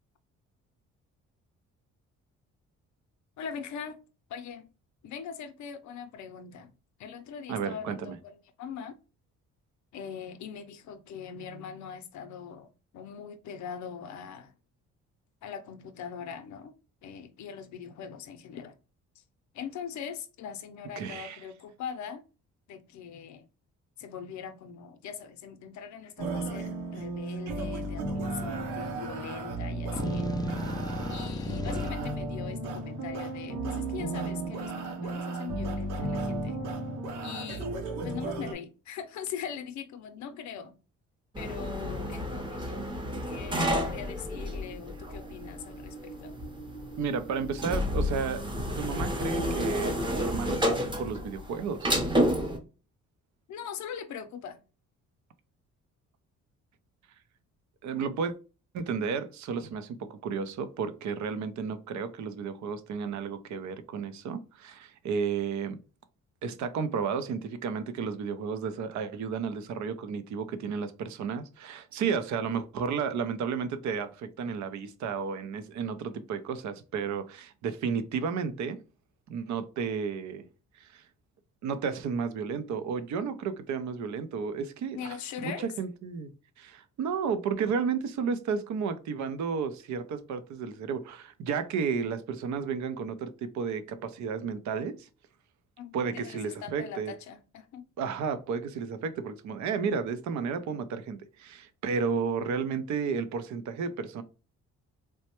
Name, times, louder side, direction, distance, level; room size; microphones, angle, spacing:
voice 1, 3.4-4.0 4.3-4.7 5.0-6.7 7.0-9.0 9.9-14.5 15.4-16.7 17.0-18.8 19.5-22.2 22.7-23.5 24.0-30.3 31.1-36.6 37.2-37.7 38.0-40.8 41.4-46.4 53.5-54.6 84.9-85.7 95.8-97.9, left 7 dB, 70° left, 0.6 m, -41 dB
voice 2, 7.5-8.2 21.0-21.4 47.0-48.4 48.8-52.0 57.8-58.3 58.7-65.8 66.4-78.8 79.3-80.4 80.8-81.0 81.6-86.3 86.6-95.1 95.9-97.1 98.0-104.2, right 6 dB, 70° right, 0.6 m, -32 dB
sound 1, 26.2-38.5, right 2 dB, 90° right, 0.9 m, -34 dB
sound 2, 30.0-31.9, left 2 dB, 15° left, 0.3 m, -35 dB
sound 3, 41.3-52.6, equal, 15° right, 0.8 m, -31 dB
3.2 x 2.1 x 2.9 m
cardioid pair, 90°, 30 cm